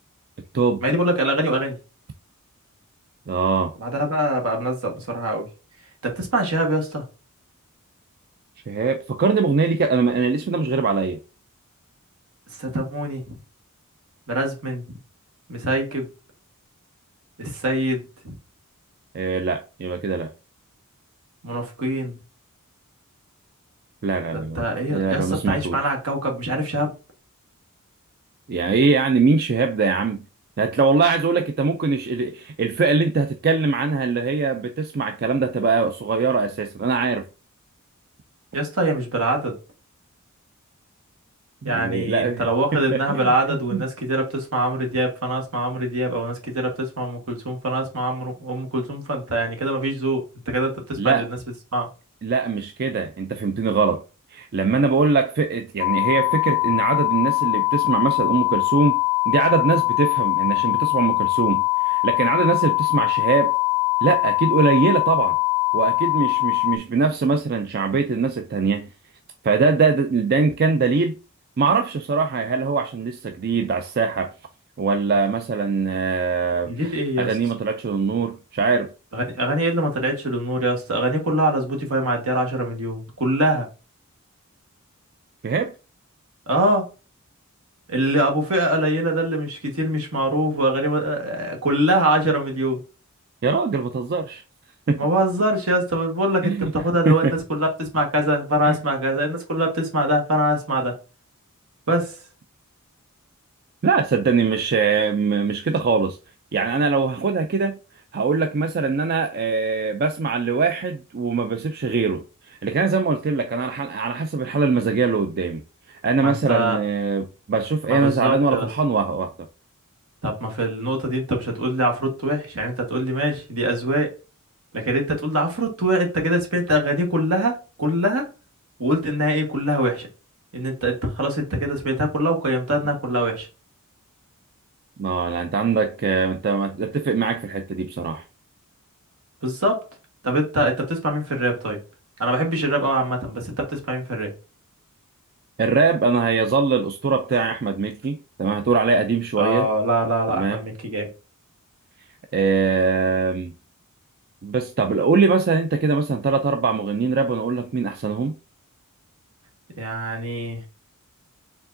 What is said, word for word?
التوب. مع اني بقول لك الاغاني واغاني. اه. بعدها بقى بقى منزل بصراحه قوي. انت بتسمع شهاب يا اسطى؟ شهاب فكرني باغنيه ليك، انا انا الاسم ده مش غريب عليا. ستاموني، مرازمن، مسايكب، السيد، آه لا، يبقى كده لا. منافقين. لا لا ده انت لا ايه لا, يا لا ما اسطى، انت عايش معانا سمعتوش. على الكوكب مش عارف شهاب؟ يعني ايه يعني؟ مين شهاب ده يا عم؟ هت لو والله عايز اقول لك، انت ممكن الش- الفئه اللي انت هتتكلم عنها اللي هي بتسمع الكلام ده تبقى صغيره اساسا، انا عارف. يا اسطى هي مش بالعدد. يعني يعني انت لا. لو واخد انها بالعدد والناس كتيرة بتسمع عمرو دياب فانا اسمع عمرو دياب، او ناس كتيرة بتسمع ام كلثوم فانا اسمع عمرو ام كلثوم، فانت يعني كده مفيش ذوق، انت كده انت بتسمع اللي لا الناس بتسمعه. لا مش كده، انت فهمتني غلط. لما انا بقول لك فئه، يعني هي فكره ان عدد الناس اللي بتسمع مثلا ام كلثوم دي عدد ناس بتفهم ان عشان بتسمع ام كلثوم. لكن عدد الناس اللي بتسمع شهاب لا اكيد قليله طبعا. واكيد مش مش مش بنفس مثلا شعبيه الناس التانيه. فده ده ده, ده إن كان دليل. ما اعرفش بصراحه، هل هو عشان لسه جديد على الساحه، ولا مثلا آه، جديد ايه يا اغانيه ما اسطى؟ طلعتش للنور، مش عارف. اغاني اغاني ايه اللي ما طلعتش للنور يا اسطى؟ اغاني كلها على سبوتيفاي معديه على عشرة مليون كلها. شهاب. اه. اللي ابو فئة قليلة ده اللي مش كتير مش معروف، واغاني آه، كلها عشرة مليون. يا راجل ما تهزرش. ما بهزرش يا اسطى، بقول لك انت بتاخدها اللي هو الناس كلها بتسمع كذا فانا هسمع كذا، الناس كلها بتسمع ده فانا هسمع ده بس. لا صدقني، مش م- مش كده خالص. يعني انا لو هاخدها كده هقول لك مثلا ان انا آه، بسمع لواحد وما بسيبش غيره. لكن انا زي ما قلت لك، انا على ح- على حسب الحاله المزاجيه اللي قدامي. انا ما انت مثلا آه، بشوف ايه، ما انا زعلان بالظبط ولا يا فرحان اسطى. واحده واحده. طب ما في النقطة دي انت مش هتقول لي عفروت وحش، يعني انت هتقول لي ماشي دي اذواق، لكن انت تقول لي عفروت وحش، انت كده سمعت اغانيه كلها كلها وقلت انها ايه كلها وحشة. ان انت انت خلاص انت كده سمعتها كلها وقيمتها انها كلها وحشة. ما لا، انت عندك آه، انت اتفق معاك في الحته دي بصراحه. بالظبط. طب انت انت بتسمع مين في الراب طيب؟ انا ما بحبش الراب قوي عامة، بس انت بتسمع مين في الراب؟ الراب انا هيظل الاسطوره بتاعي احمد مكي، تمام، هتقول عليه قديم شويه. اه لا لا لا، احمد تمام. مكي جامد. آم، بس طب قول لي مثلا انت كده مثلا ثلاث اربع مغنيين راب وانا اقول لك مين احسنهم. يعني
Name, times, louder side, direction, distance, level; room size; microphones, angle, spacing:
voice 1, 0.8-1.7 3.8-5.5 6.0-7.0 12.6-13.4 14.3-14.8 15.5-16.1 17.4-18.3 21.4-22.2 24.3-26.9 38.5-39.6 41.6-51.3 51.7-51.9 76.6-77.4 79.1-83.7 86.5-86.9 87.9-92.8 95.0-101.0 101.9-102.2 116.2-116.8 117.9-118.7 120.2-124.1 124.7-128.3 128.8-130.1 130.5-133.5 139.4-139.9 140.2-141.8 142.2-144.3 149.4-151.1 159.8-160.7, right 1 dB, 70° right, 1.5 m, -23 dB
voice 2, 3.3-3.7 8.7-11.2 19.1-20.3 24.0-25.8 28.5-30.2 30.6-37.2 41.6-42.5 42.7-43.8 51.0-51.3 52.2-54.0 54.3-59.0 59.3-63.5 64.0-65.4 65.7-68.9 69.4-71.2 71.6-74.3 74.8-78.9 85.4-85.7 93.4-94.4 94.9-95.0 96.4-96.7 97.1-97.3 98.7-98.8 103.8-106.2 106.5-107.8 108.1-115.6 115.9-119.5 135.0-138.2 145.6-149.7 150.3-150.6 152.3-153.5 154.4-158.3, right 4 dB, 45° right, 0.4 m, -22 dB
sound 1, 55.8-66.8, left 27 dB, 55° left, 0.4 m, -22 dB
4.6 x 3.5 x 2.6 m
head